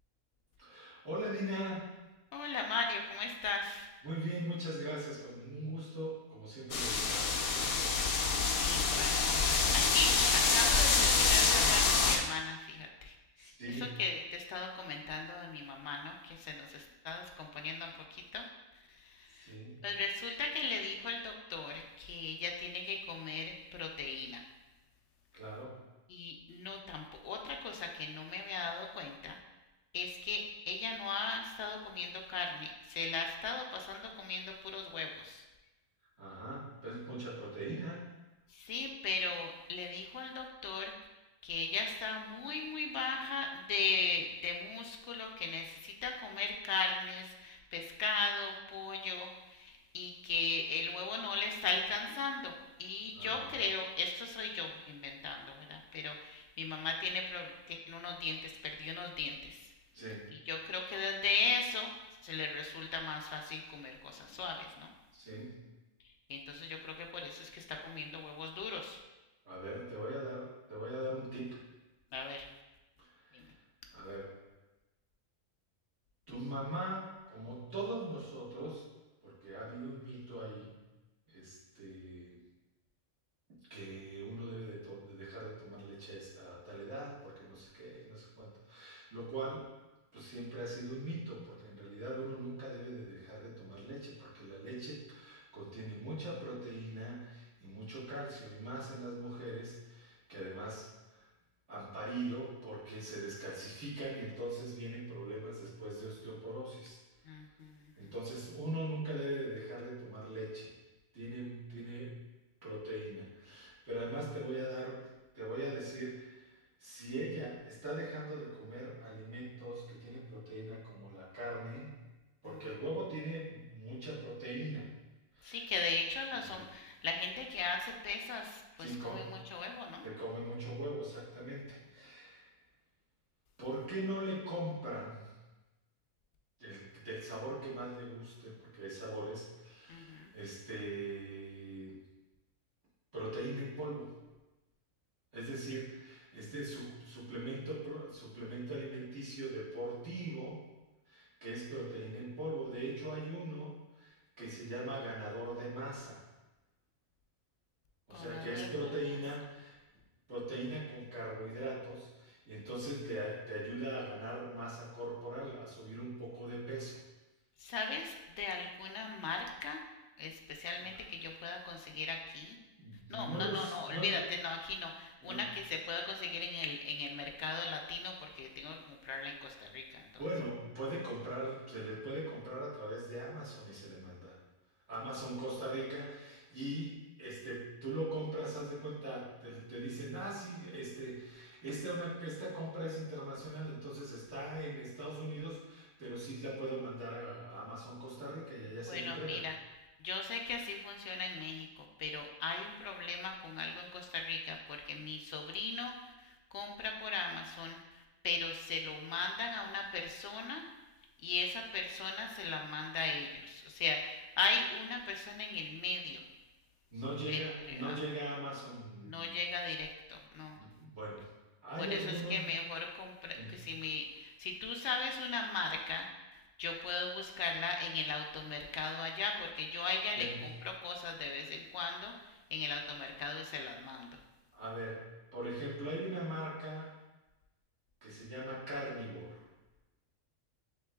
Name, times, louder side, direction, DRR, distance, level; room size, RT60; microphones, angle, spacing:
voice 1, 0.6-1.9 4.0-8.1 13.4-13.9 19.4-19.8 25.3-25.8 36.2-38.1 53.1-53.5 59.9-60.2 65.1-65.6 69.5-71.6 73.0-73.5 73.9-74.3 76.3-78.8 79.2-80.8 81.3-82.4 83.7-89.6 90.1-101.3 101.7-107.0 108.0-110.7 111.1-112.1 112.6-115.0 115.3-121.9 122.4-124.9 125.3-125.7 126.5-126.6 128.8-129.4 130.0-132.5 133.6-135.3 136.6-142.0 143.1-144.1 145.3-150.6 151.1-156.2 158.1-159.8 160.3-167.0 170.8-171.0 172.8-174.2 175.2-175.4 180.2-184.4 184.9-199.4 216.9-219.3 220.5-221.3 221.6-222.5 223.3-223.6 230.1-230.5 234.5-236.9 238.0-239.5, right 1 dB, 60° right, -9 dB, 1.9 m, -41 dB
voice 2, 2.3-3.9 8.6-18.5 19.0-19.5 19.8-24.4 26.1-29.4 29.9-35.4 38.5-40.9 41.4-59.7 60.3-61.9 62.2-64.9 66.3-69.0 72.1-72.5 73.3-73.5 107.2-108.1 122.5-122.6 125.4-130.0 139.9-140.3 158.1-158.7 167.6-169.8 170.2-172.6 173.1-180.1 198.9-199.6 200.0-205.9 206.2-210.7 211.2-216.2 217.3-217.4 217.7-218.0 219.0-220.6 221.8-222.0 222.3-226.1 226.6-232.1 232.5-234.1, left 4 dB, 65° left, 3 dB, 0.8 m, -38 dB
sound 1, 6.7-12.2, left 4 dB, 90° left, 1.1 m, -27 dB
6.4 x 3.7 x 2.2 m, 1.1 s
omnidirectional pair, 1.4 m